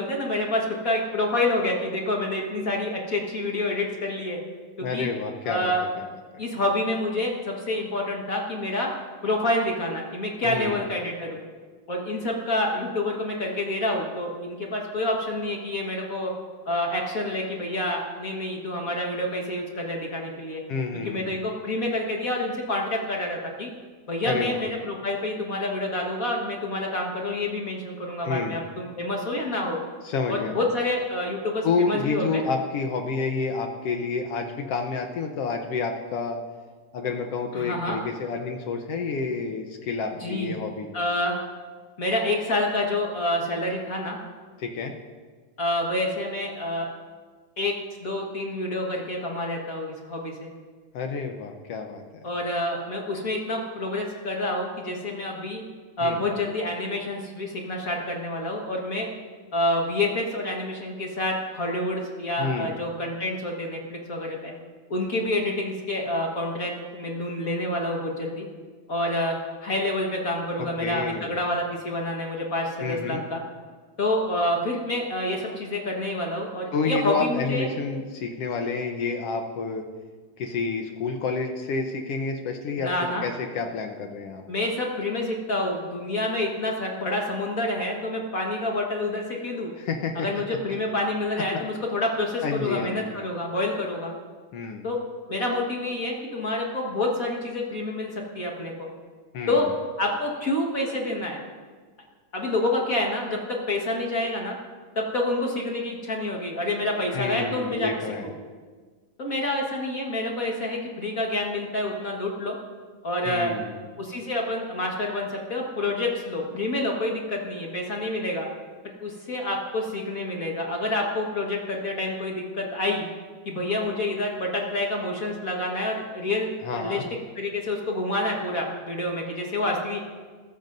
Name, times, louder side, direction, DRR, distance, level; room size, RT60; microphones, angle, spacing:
voice 1, 0.0-4.4 4.8-5.1 5.5-5.8 6.4-8.9 9.2-11.4 11.9-16.3 16.6-20.6 21.0-23.7 24.1-29.8 30.3-32.4 37.5-38.0 40.2-40.5 40.9-41.4 42.0-44.2 45.6-46.9 47.6-47.7 48.0-50.5 52.2-55.6 56.0-59.1 59.5-64.5 64.9-68.5 68.9-73.4 74.0-77.7 82.8-83.2 84.5-89.7 90.1-94.1 94.8-95.0 95.3-98.9 99.5-99.7 100.0-101.4 102.3-104.5 104.9-107.9 108.2-108.3 109.2-112.5 113.0-113.5 114.0-118.5 118.8-123.1 123.4-126.5 126.7-127.0 127.3-130.0, left 1 dB, 50° left, -1 dB, 1.0 m, -28 dB
voice 2, 4.8-5.7 6.0-6.1 10.4-10.8 20.7-21.3 24.2-24.6 28.2-28.6 30.0-30.5 31.6-36.4 36.9-40.9 44.6-44.9 50.9-52.0 56.0-56.2 62.4-62.7 70.6-71.3 72.8-73.2 76.7-79.9 80.4-84.4 89.8-90.3 91.5-91.6 92.4-93.1 94.5-94.9 99.3-99.6 107.1-108.3 113.2-113.7 126.6-127.0, left 4 dB, 80° left, 4 dB, 1.4 m, -29 dB
21.0 x 14.5 x 2.6 m, 1.5 s
omnidirectional pair, 3.8 m